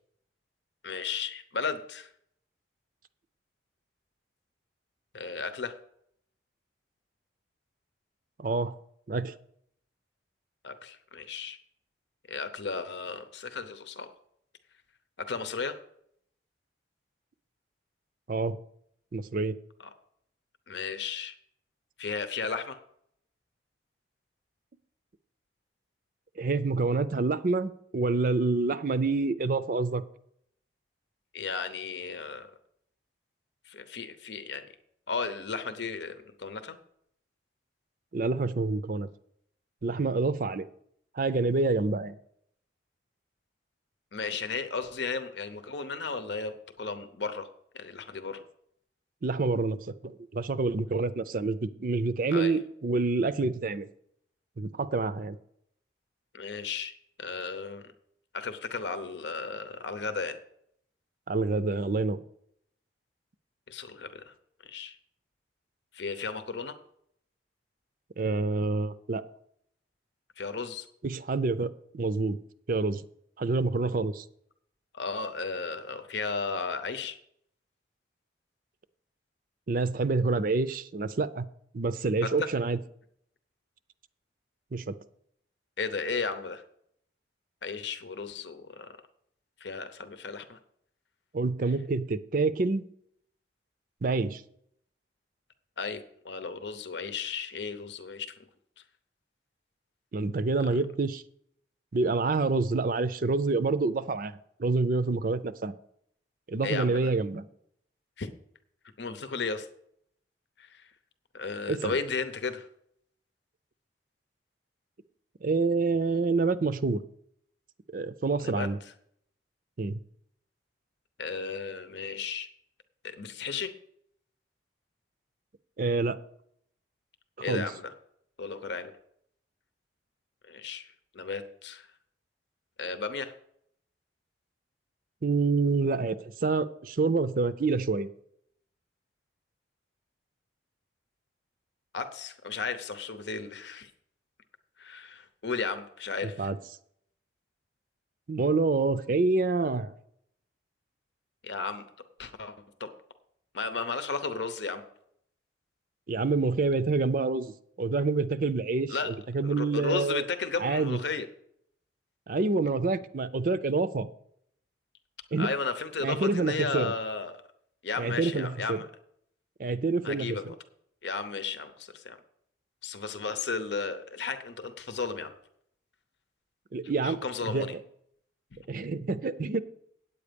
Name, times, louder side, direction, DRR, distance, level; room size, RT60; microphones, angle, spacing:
voice 1, 0.8-2.1 5.1-5.7 10.6-11.6 12.3-14.1 15.2-15.7 20.7-21.3 22.0-22.8 31.3-32.5 33.7-34.6 35.1-36.8 44.1-47.5 47.7-48.4 52.3-52.6 56.3-56.9 57.2-57.9 58.3-60.4 63.7-64.3 64.7-64.9 65.9-66.7 70.4-70.9 74.9-77.2 82.2-82.5 85.8-86.6 87.6-88.9 89.6-90.6 95.8-98.3 100.7-100.8 106.6-107.1 108.2-108.3 109.0-109.7 110.6-110.9 111.3-112.7 118.4-118.7 121.2-122.5 123.1-123.7 127.4-127.9 128.4-128.9 130.4-131.9 132.8-133.3 141.9-143.9 144.8-146.5 151.4-151.8 152.2-152.5 152.8-152.9 153.5-154.8 158.9-159.1 159.4-161.3 165.4-167.4 167.8-168.9 170.0-170.4 171.0-172.2 172.8-175.3 177.0-177.7, left 4 dB, 75° left, 10 dB, 0.8 m, -34 dB
voice 2, 8.4-8.8 9.1-9.3 18.3-18.6 19.1-19.6 26.4-30.0 38.1-39.1 39.8-40.6 41.2-42.2 49.2-49.8 50.0-53.9 54.6-55.4 61.3-62.2 68.2-69.2 71.0-72.4 72.7-73.0 73.4-74.2 79.7-81.5 81.7-82.8 84.7-84.9 91.3-92.8 94.0-94.4 100.1-101.2 101.9-104.3 104.6-105.7 106.5-107.5 111.7-112.0 115.4-117.0 117.9-118.8 119.8-120.0 125.8-126.2 127.5-127.6 135.2-138.1 146.2-146.6 148.3-149.9 156.1-157.5 157.8-160.2 160.6-161.0 162.3-164.1 165.3-165.5 166.0-166.9 168.0-168.8 169.6-170.5 176.7-177.8 178.7-179.6, right 3 dB, 50° right, 14 dB, 0.5 m, -27 dB
9.1 x 8.4 x 5.2 m, 0.70 s
head